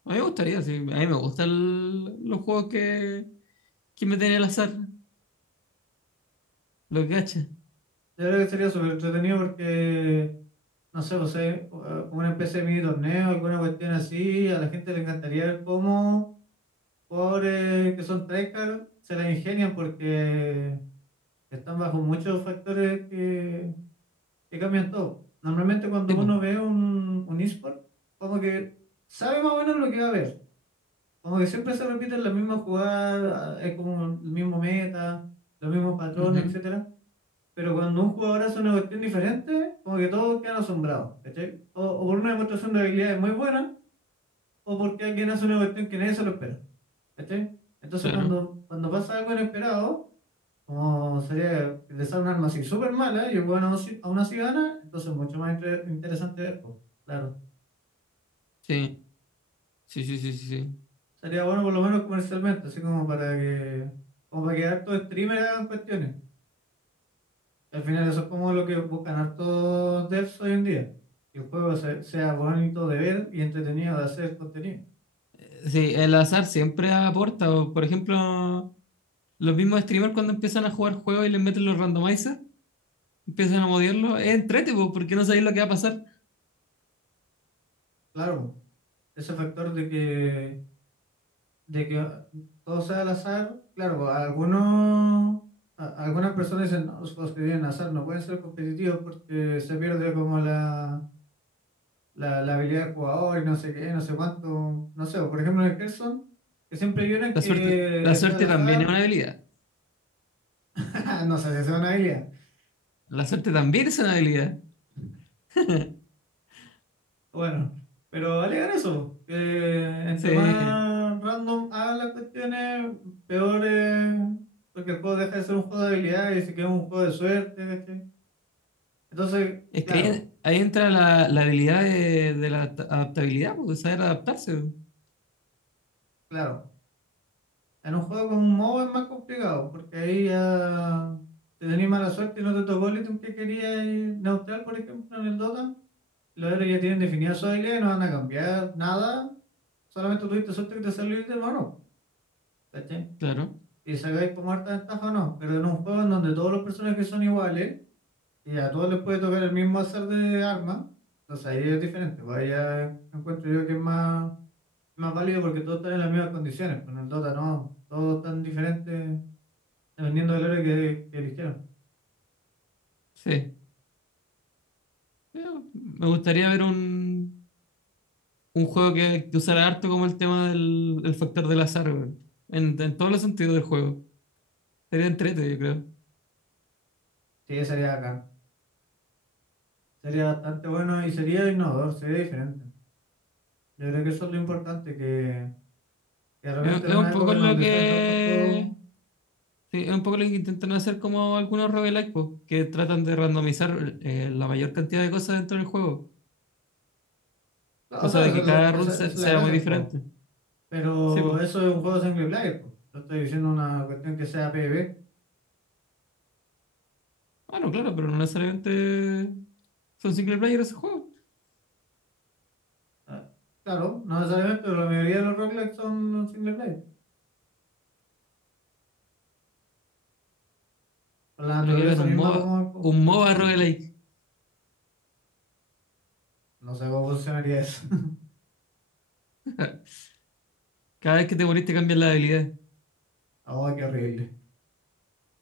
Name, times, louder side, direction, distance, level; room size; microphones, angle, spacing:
voice 1, 0.1-3.2 4.0-4.9 6.9-7.5 26.1-26.3 36.2-36.6 48.0-48.3 58.7-58.9 59.9-60.7 75.5-78.7 79.4-82.4 83.4-86.0 107.3-107.7 108.0-109.3 113.1-114.6 115.6-115.9 116.6-116.7 120.2-120.7 129.9-130.2 130.4-134.7 153.2-153.5 173.3-173.5 175.3-177.3 178.5-182.2 182.5-183.9 184.9-185.8 196.6-198.7 199.7-206.0 208.0-210.0 211.2-211.4 217.5-219.4 220.0-221.0 231.6-232.5 232.8-233.8 239.6-239.7 241.0-242.5, left 3 dB, 85° left, 0.8 m, -23 dB
voice 2, 8.2-10.3 10.9-16.2 17.1-18.8 19.1-20.8 21.7-23.7 24.5-25.1 25.4-27.7 28.2-28.6 29.1-30.3 31.2-35.2 35.6-36.8 37.6-41.1 41.4-41.5 41.7-43.6 44.7-46.6 47.2-47.4 47.8-49.9 50.7-56.7 57.1-57.3 61.2-63.9 64.3-66.1 67.7-70.8 71.3-74.8 88.1-88.5 89.2-90.5 91.7-92.2 92.7-95.4 95.8-101.0 102.2-106.2 106.7-108.8 110.7-112.2 115.0-115.1 117.3-117.7 118.1-123.0 123.3-124.4 124.7-128.0 129.1-129.5 129.9-130.2 136.3-136.6 137.8-141.2 141.6-145.7 146.4-149.3 149.9-151.7 152.7-153.0 153.9-157.7 158.5-160.8 161.3-164.3 165.0-169.2 170.0-171.5 187.5-188.2 190.0-192.5 193.8-195.5 196.4-198.7 207.9-209.8 210.7-214.9 223.1-223.2 223.7-226.7 231.4-232.8 236.6-238.1 243.5-244.2, right 1 dB, 75° right, 2.8 m, -26 dB
8.4 x 5.3 x 2.4 m
head